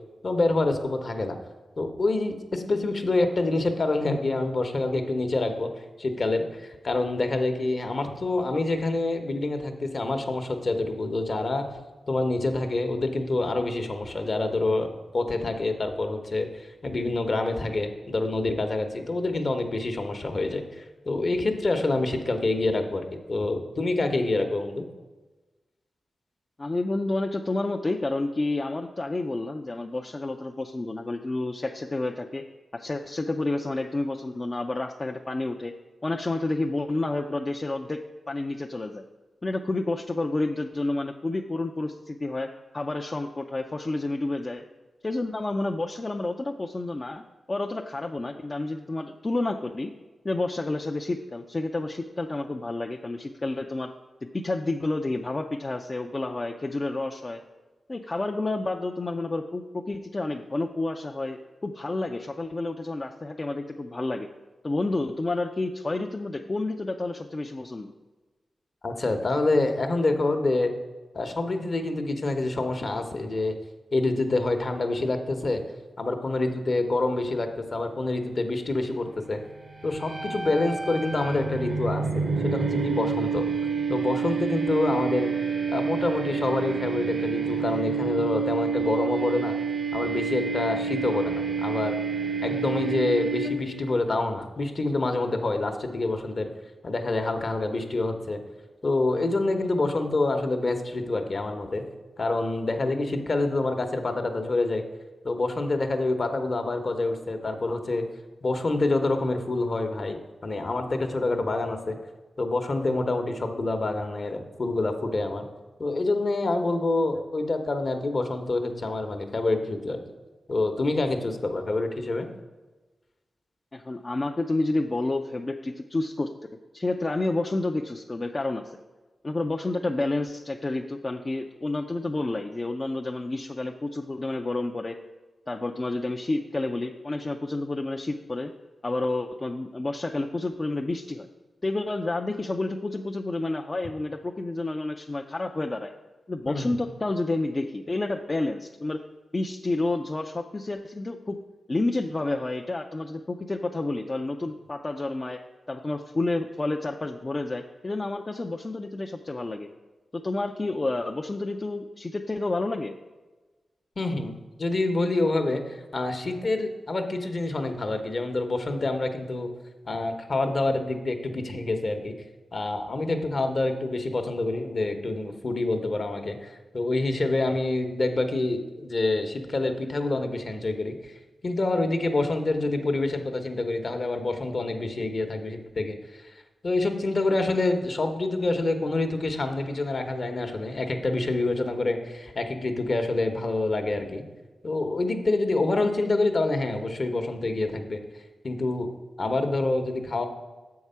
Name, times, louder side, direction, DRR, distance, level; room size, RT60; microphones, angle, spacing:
voice 1, 0.2-1.4 1.8-5.7 6.0-11.7 12.1-24.8 68.8-70.7 71.1-73.5 73.9-75.6 76.0-79.4 79.8-83.4 83.9-85.3 85.7-89.5 89.9-92.0 92.4-96.5 96.8-98.4 98.8-101.8 102.2-104.8 105.2-108.0 108.4-112.0 112.4-115.5 115.8-120.0 120.5-122.3 146.5-146.7 164.0-169.5 169.8-172.1 172.5-181.2 181.4-186.0 186.6-194.2 194.6-198.0 198.4-198.9 199.2-200.3, left 2 dB, 55° left, 6 dB, 1.0 m, -27 dB
voice 2, 26.6-32.4 32.7-35.7 36.0-38.0 38.3-39.0 39.4-44.6 45.0-47.2 47.5-49.9 50.2-53.9 54.2-57.4 57.9-64.3 64.6-67.9 123.7-126.3 126.7-128.8 129.2-135.0 135.5-138.5 138.8-141.3 141.6-145.9 146.3-149.0 149.3-151.4 151.7-155.4 155.7-159.7 160.1-162.9, left 2 dB, 40° left, 2 dB, 0.5 m, -30 dB
sound 1, 79.9-93.9, right 5 dB, 60° right, 1.0 m, -28 dB
7.2 x 4.7 x 5.5 m, 1.2 s
cardioid pair, 45°, 0 cm